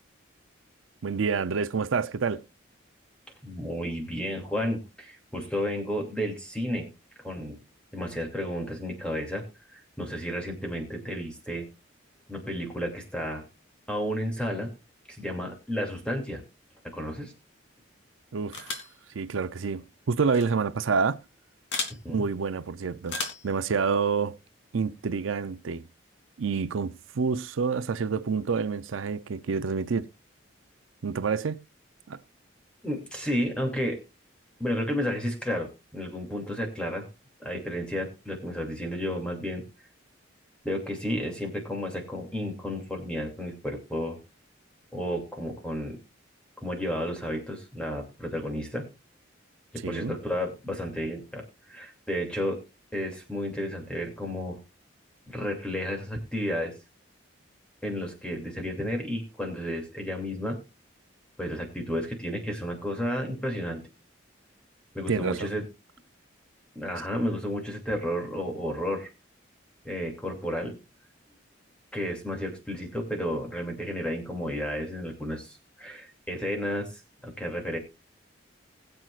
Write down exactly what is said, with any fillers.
Buen día, Andrés, ¿cómo estás? ¿Qué tal? Muy bien, Juan. Justo vengo del cine con demasiadas preguntas en mi cabeza. No sé si recientemente te viste una película que está aún en sala, que se llama La Sustancia. ¿La conoces? Uf, sí, claro que sí. Justo la vi la semana pasada. Ujú. Muy buena, por cierto. Demasiado intrigante y confuso hasta cierto punto el mensaje que quiere transmitir. ¿No te parece? Ah, Mm, Sí, aunque, bueno, creo que el mensaje sí es claro. En algún punto se aclara, a diferencia de lo que me estás diciendo yo, más bien veo que sí, es siempre como esa co- inconformidad con el cuerpo o como con cómo llevaba los hábitos la protagonista, que por cierto sí. actúa bastante bien. Claro. De hecho, es muy interesante ver cómo refleja esas actividades en los que desearía tener y cuando es ella misma, pues las actitudes que tiene, que es una cosa impresionante. Me gustó Tienes mucho razón. ese, ajá, me gustó mucho ese terror o horror eh, corporal que es demasiado explícito, pero realmente genera incomodidades en algunas escenas, aunque refiere.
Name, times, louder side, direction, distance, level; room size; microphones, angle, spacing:
voice 1, 1.0-2.4 18.3-18.7 19.1-21.2 22.1-23.2 23.4-24.4 24.7-25.8 26.4-30.1 31.0-31.6 32.1-32.2 49.8-50.1 65.1-65.5 67.1-67.2, right 5 dB, 80° right, 0.5 m, -28 dB
voice 2, 3.4-6.9 7.2-7.6 7.9-9.4 9.7-11.7 12.3-13.4 13.9-14.7 15.1-16.4 16.9-17.3 22.0-22.2 32.8-34.0 34.6-37.1 37.4-39.6 40.6-44.2 44.9-46.0 46.6-48.9 49.7-52.6 52.9-54.6 55.3-56.7 57.8-60.6 61.4-63.8 64.9-65.6 66.7-69.1 69.8-70.8 71.9-77.8, equal, 5° left, 2.5 m, -32 dB
sound 1, 18.5-19.0 20.3-20.4 21.7-22.0 23.1-23.5, left 4 dB, 70° left, 2.6 m, -33 dB
21.0 x 7.7 x 2.4 m
head